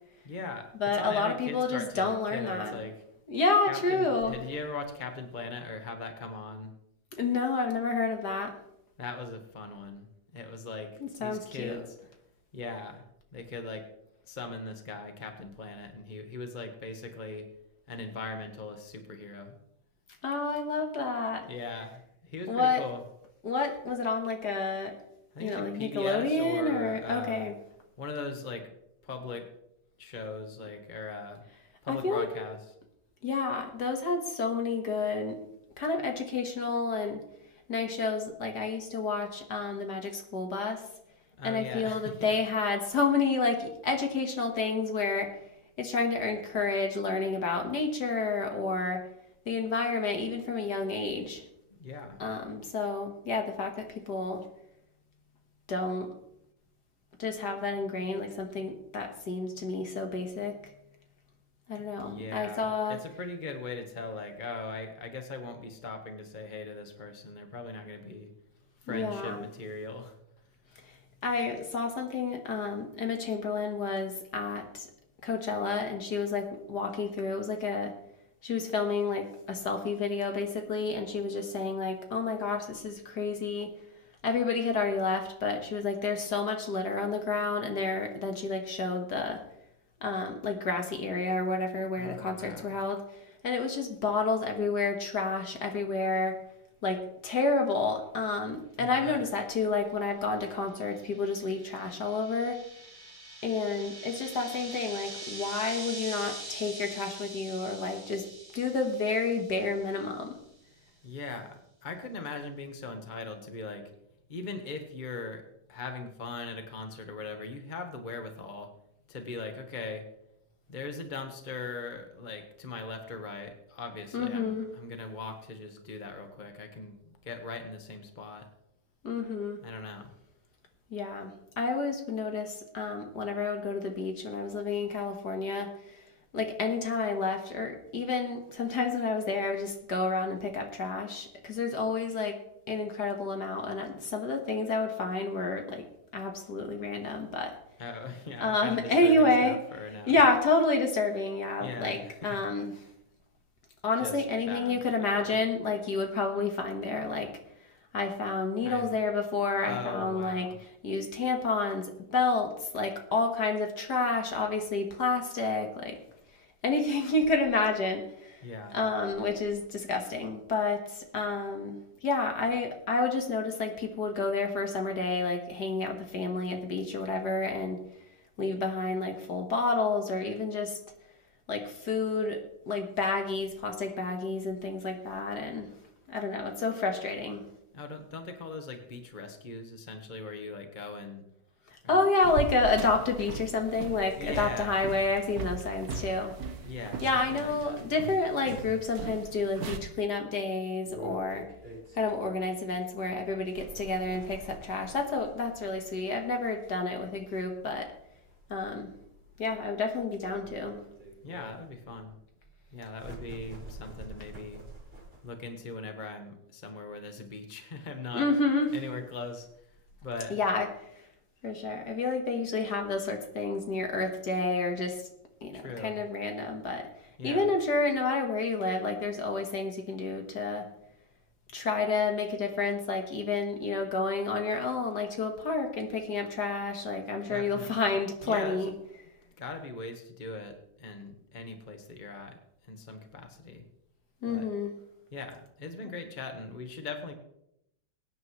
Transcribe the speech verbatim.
Yeah, it's But a on lot every of people kid's just don't cartoon learn too, it's that. like Yeah, Captain true. did you ever watch Captain Planet or have that come on? No, I've never heard of that. That was a fun one. It was like It these sounds cute. kids, yeah, they could like summon this guy, Captain Planet, and he he was like basically an environmentalist superhero. Oh, I love that. Yeah, he was pretty What cool. what was it on, like a, I you think know, like like P B S Nickelodeon or or uh, okay. one of those like public shows, like or uh, I public feel like broadcasts. yeah, those had so many good kind of educational and nice shows. Like I used to watch um, the Magic School Bus, Oh and I yeah, feel that they had so many like educational things where it's trying to encourage learning about nature or the environment, even from a young age. yeah, Um, so yeah, the fact that people don't just have that ingrained, like something that seems to me so basic. I don't know. I yeah. saw, It's a pretty good way to tell, like, oh, I I guess I won't be stopping to say hey to this person. They're probably not going to be friendship yeah, material. I saw something. Um, Emma Chamberlain was at Coachella and she was like walking through. It was like a, she was filming like a selfie video basically, and she was just saying like, oh my gosh, this is crazy. Everybody had already left, but she was like, there's so much litter on the ground, and there. Then she like showed the um, like grassy area or whatever where the Oh concerts were wow. held, and it was just bottles everywhere, trash everywhere, like terrible. Um, and I've Yeah. noticed that too. Like when I've gone to concerts, people just leave trash all over. And it's just that same thing. Like, why would you not take your trash with you, or like just do the very bare minimum? Yeah, I couldn't imagine being so entitled to be like, even if you're having fun at a concert or whatever, you have the wherewithal to be like, okay, there's a dumpster like to my left or right. Obviously, I'm Mm-hmm. I'm gonna walk to just do that real quick. I can get right in the same spot. Mm-hmm. I don't know. Yeah. I always would notice um, whenever I would go to the beach when I was living in California, like anytime I left, or even sometimes when I was there, I would just go around and pick up trash because there's always like an incredible amount. And uh, some of the things I would find were like absolutely random, but Oh, yeah, kind um, of disturbing anyway, stuff or no? yeah, totally disturbing. Yeah. Yeah, Like, um, honestly, just anything you bad. could imagine, like you would probably find there. Like I found needles I there before. I oh found wow. like used tampons, belts, like all kinds of trash, obviously plastic, like anything you could imagine, Yeah. um, which is disgusting. But um, yeah, I I would just notice like people would go there for a summer day, like hanging out with the family at the beach or whatever, and leave behind like full bottles or even just like food, like baggies, plastic baggies and things like that. And I don't know, it's so frustrating. Oh, don't don't they call those like beach rescues essentially, where you like go and Oh or yeah, like a adopt a beach or something, like adopt a yeah, highway. I've seen those signs too. yeah, Yeah, I know different like groups sometimes do like beach cleanup days or kind of organized events where everybody gets together and picks up trash. That's a that's really sweet. I've never done it with a group, but um, yeah, I would definitely be down to. yeah. That would be fun. Yeah, that would be something to maybe look into whenever I'm somewhere where there's a beach. I'm not Mm-hmm. anywhere close, but Yeah, for sure. I feel like they usually have those sorts of things near Earth Day or just, you know, kind true. of random. But Yeah, even I'm sure no matter where you live, like there's always things you can do to try to make a difference. Like even, you know, going on your own, like to a park and picking up trash. Like I'm sure you'll definitely. find Yeah, there's plenty. gotta be ways to do it in any place that you're at in some capacity. But Mm-hmm. yeah, it's been great chatting. We should definitely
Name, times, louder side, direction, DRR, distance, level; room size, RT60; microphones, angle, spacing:
voice 1, 0.2-0.7 0.9-2.9 3.7-6.7 9.0-10.1 10.3-12.0 12.5-13.0 13.3-13.8 14.3-17.5 17.9-19.6 21.5-23.0 25.3-27.5 28.0-28.7 29.0-29.5 30.0-31.4 31.8-32.6 41.4-42.2 51.8-52.2 62.0-68.3 68.8-70.2 92.0-92.8 98.8-99.2 111.0-113.9 114.3-115.4 115.7-118.7 119.1-120.0 120.7-128.5 129.6-130.1 147.8-150.2 151.6-152.4 154.0-154.1 154.4-155.4 158.6-159.0 159.6-160.6 168.4-168.8 187.7-191.2 191.8-192.0 194.2-194.8 196.6-197.8 211.2-212.1 212.7-214.6 215.2-218.3 218.7-219.5 220.0-220.4 225.5-226.0 227.2-227.5 237.3-237.8 238.2-238.7 239.4-243.6 244.2-244.5 245.1-247.1, left 4 dB, 30° left, 5 dB, 1.2 m, -40 dB
voice 2, 0.8-2.8 3.3-4.4 7.2-8.5 11.0-11.8 20.2-21.4 22.5-22.8 23.4-24.9 25.4-27.5 31.9-32.3 33.2-35.4 35.8-37.2 37.7-40.8 41.4-45.4 45.8-49.0 49.5-51.4 52.2-54.4 55.7-56.1 57.2-60.6 61.7-63.0 68.9-69.5 71.2-74.9 75.2-77.9 78.4-83.7 84.2-89.4 90.0-93.0 93.4-96.4 96.8-102.6 103.4-108.2 108.5-110.4 124.1-124.7 129.0-129.6 130.9-131.3 131.6-136.0 136.3-142.4 142.7-145.9 146.1-147.6 148.4-149.6 150.1-152.8 153.8-157.3 157.9-160.5 160.8-166.0 166.6-168.4 168.7-177.8 178.4-180.8 181.5-185.7 186.1-187.4 191.9-196.3 197.0-201.5 202.0-207.9 208.5-208.9 209.4-210.8 218.1-218.8 220.3-220.7 221.4-225.0 225.4-226.9 227.2-230.7 231.5-238.7 244.2-244.7 245.8-245.9, left 4 dB, 60° left, 4 dB, 2.0 m, -30 dB
sound 1, 100.4-110.2, right 2 dB, 10° right, 2.4 m, -44 dB
sound 2, 192.2-199.8, right 5 dB, 55° right, 1.5 m, -38 dB
sound 3, 200.8-215.3, right 1 dB, 30° right, 4.6 m, -48 dB
23.0 x 9.3 x 3.2 m, 0.78 s
omnidirectional pair, 2.1 m